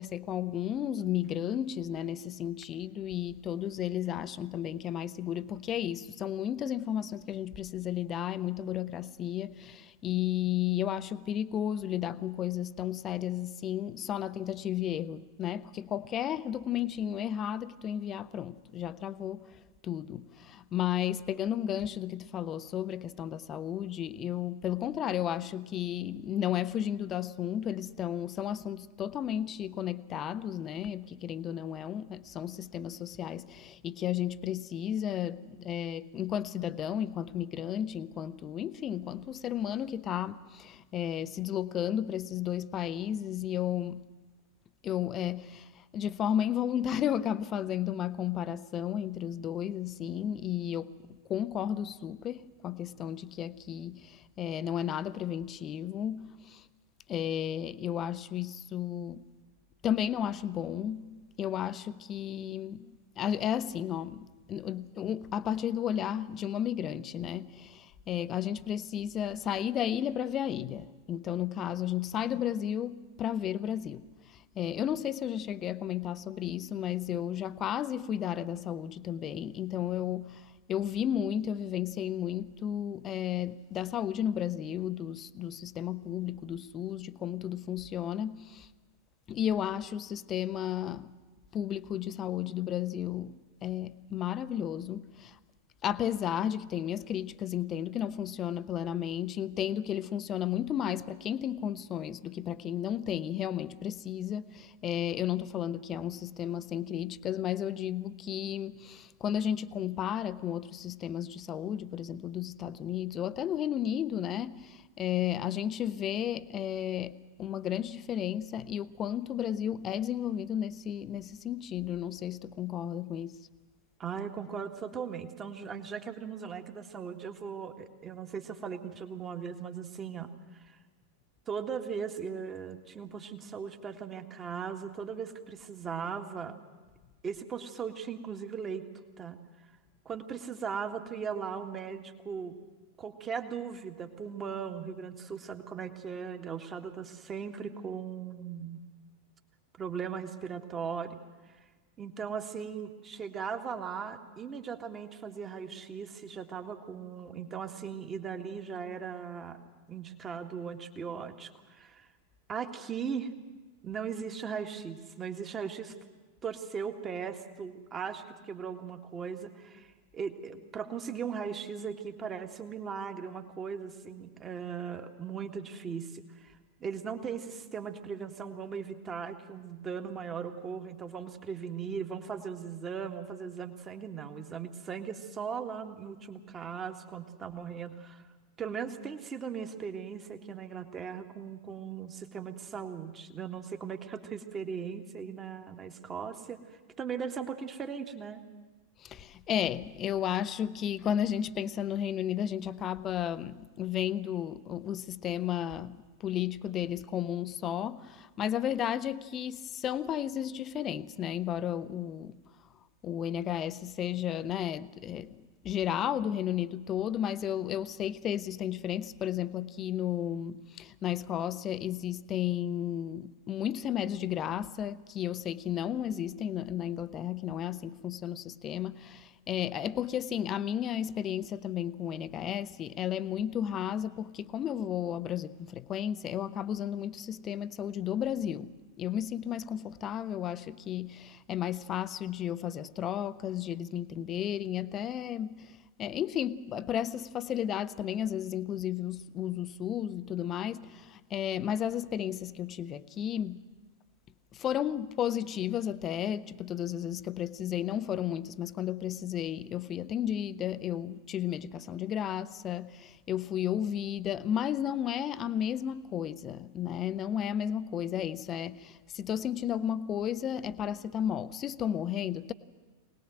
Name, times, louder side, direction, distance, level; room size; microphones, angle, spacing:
voice 1, 0.0-44.1 44.8-56.6 57.1-59.2 59.8-88.7 89.3-91.1 91.5-95.4 95.8-123.5 199.0-212.4 213.0-215.4 215.6-253.6 254.5-272.5, left 10 dB, 30° left, 0.8 m, -33 dB
voice 2, 124.0-130.3 130.6-130.8 131.5-136.6 137.2-138.9 139.2-139.4 140.1-142.6 143.0-148.8 149.8-151.2 152.0-159.6 159.9-162.1 162.5-163.3 163.8-165.9 166.4-176.5 176.8-188.2 188.6-196.6 197.0-198.4, right 6 dB, 25° right, 1.8 m, -38 dB
24.5 x 19.5 x 7.9 m
figure-of-eight pair, 90°, 0 cm